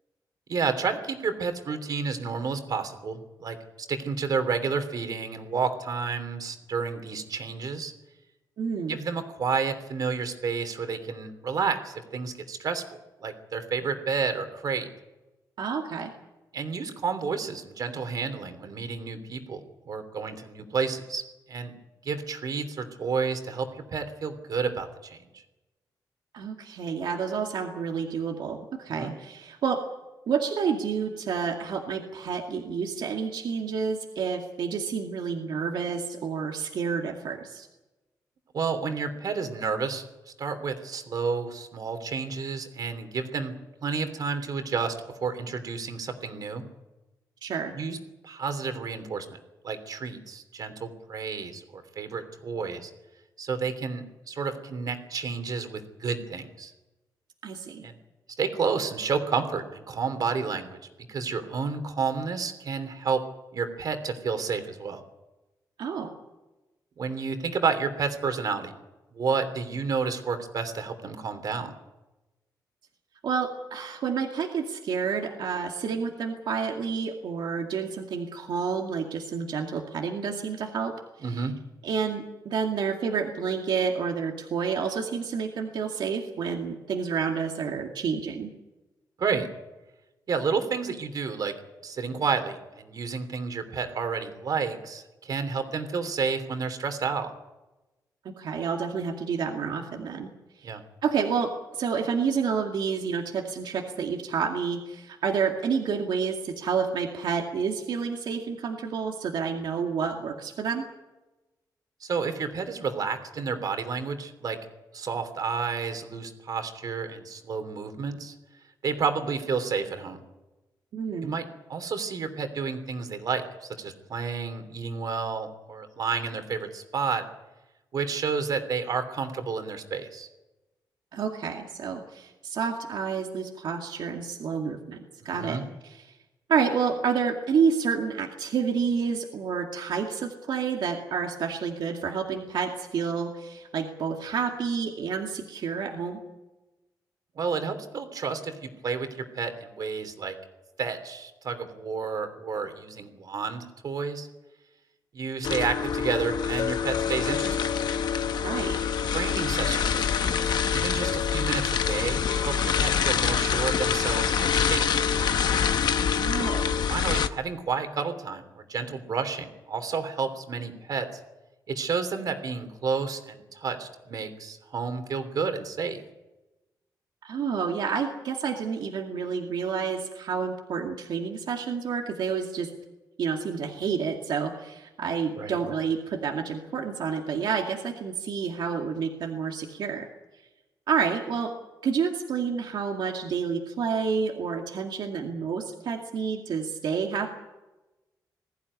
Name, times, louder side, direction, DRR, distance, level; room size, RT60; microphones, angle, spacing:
voice 1, 0.5-3.6 3.9-7.9 8.9-12.8 13.2-14.9 16.5-19.6 19.9-21.2 21.5-21.7 22.0-25.2 29.0-29.1 38.5-43.5 43.8-44.9 45.2-46.6 47.7-48.0 48.2-49.4 49.6-52.9 53.4-56.7 57.8-58.0 58.4-60.8 61.1-63.2 63.5-65.0 67.0-68.7 69.1-71.7 81.2-81.5 89.2-89.5 90.3-91.5 91.8-97.3 100.6-100.8 112.0-114.6 114.9-118.3 118.8-120.2 121.2-121.4 121.7-127.2 127.9-130.3 135.2-135.6 147.3-150.3 150.8-154.3 155.1-157.7 159.1-165.3 166.4-166.6 166.9-171.1 171.7-176.0 185.4-185.6, right 5 dB, 55° right, 8 dB, 3.1 m, -30 dB
voice 2, 8.6-9.0 15.6-16.1 26.3-29.8 30.3-37.7 47.4-47.8 57.4-57.8 65.8-66.1 73.2-80.9 81.8-88.5 98.4-100.3 100.6-100.7 101.0-110.9 120.9-121.4 131.1-135.6 135.8-136.0 136.5-146.2 158.4-158.8 166.1-166.8 177.2-182.7 183.2-190.1 190.9-191.5 191.8-197.3, right 6 dB, 75° right, 1 dB, 2.2 m, -29 dB
sound 1, 155.4-167.3, left 7 dB, 70° left, 1.0 m, -25 dB
21.0 x 15.5 x 9.8 m, 1.1 s
wide cardioid pair, 125°, 8 cm